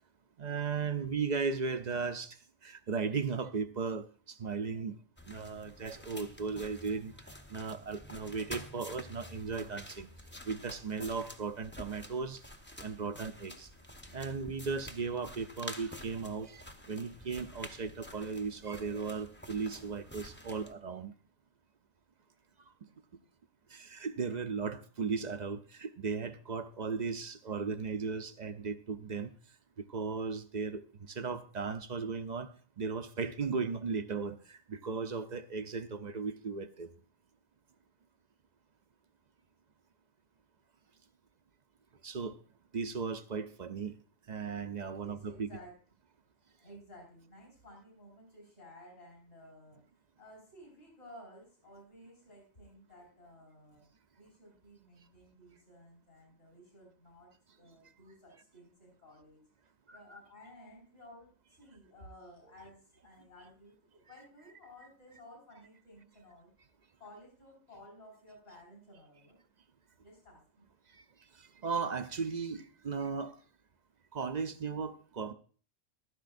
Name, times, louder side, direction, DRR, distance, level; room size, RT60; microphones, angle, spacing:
voice 1, 0.4-2.4 2.6-5.0 5.3-7.1 7.5-10.1 10.4-12.4 12.8-13.7 14.1-21.1 23.7-29.3 29.8-32.5 32.8-36.9 42.0-42.3 42.7-43.9 44.3-45.5 59.9-60.2 71.6-73.4 74.1-75.3, right 5 dB, 50° right, 10 dB, 0.6 m, -36 dB
sound 1, 5.2-20.7, left 1 dB, 10° left, 0.8 m, -49 dB
voice 2, 44.9-45.7 46.6-49.8 50.2-53.8 54.2-59.4 59.9-66.5 67.0-69.4 70.0-70.7, left 1 dB, 60° left, -2 dB, 5.3 m, -55 dB
14.5 x 12.5 x 2.6 m, 0.40 s
omnidirectional pair, 1.3 m